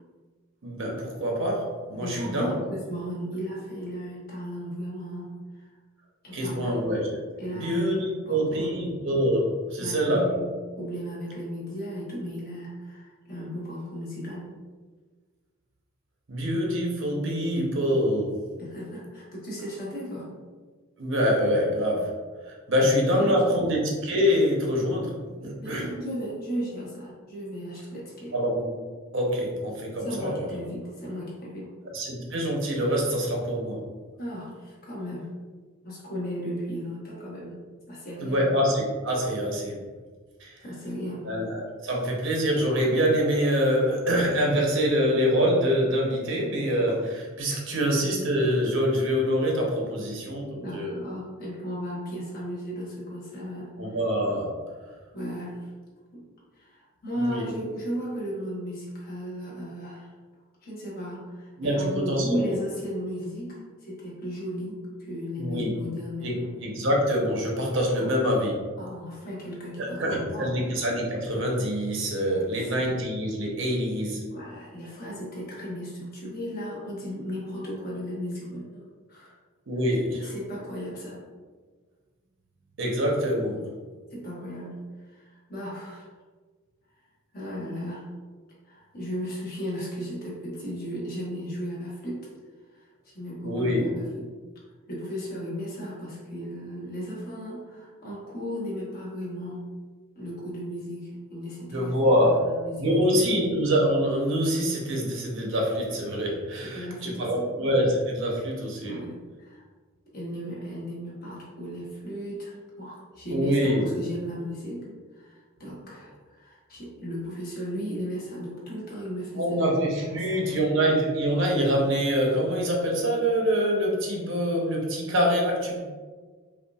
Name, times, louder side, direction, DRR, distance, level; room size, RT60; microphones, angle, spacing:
voice 1, 0.6-2.6 6.3-7.1 7.3-10.2 16.3-18.3 21.0-22.1 22.4-25.1 25.4-25.9 28.3-28.7 29.1-30.5 31.9-33.8 38.2-39.8 40.4-40.6 41.2-50.9 53.8-54.5 57.1-57.5 61.6-62.4 65.4-65.7 66.2-68.6 69.8-74.2 79.7-80.3 82.8-83.7 93.4-93.9 101.7-102.3 102.8-109.0 113.3-113.9 119.4-125.8, equal, 60° right, -1 dB, 0.8 m, -25 dB
voice 2, 2.0-5.6 6.2-6.8 7.4-7.8 8.2-8.7 9.8-14.6 18.6-20.3 22.8-22.9 23.2-23.3 25.6-28.3 30.0-31.7 34.2-35.3 35.8-37.6 37.9-38.4 40.6-41.3 50.6-54.0 55.1-55.7 56.1-56.2 56.5-60.1 60.6-66.5 68.0-68.2 68.8-70.5 72.3-72.8 74.3-78.8 79.1-79.4 80.1-81.2 84.1-86.1 87.3-88.1 88.7-92.2 92.7-92.8 93.1-94.3 94.9-99.7 100.2-103.4 106.6-107.5 108.8-109.6 110.1-114.8 115.1-119.6 120.0-120.6, equal, 45° left, -6 dB, 1.1 m, -35 dB
5.3 x 2.4 x 2.3 m, 1.4 s
head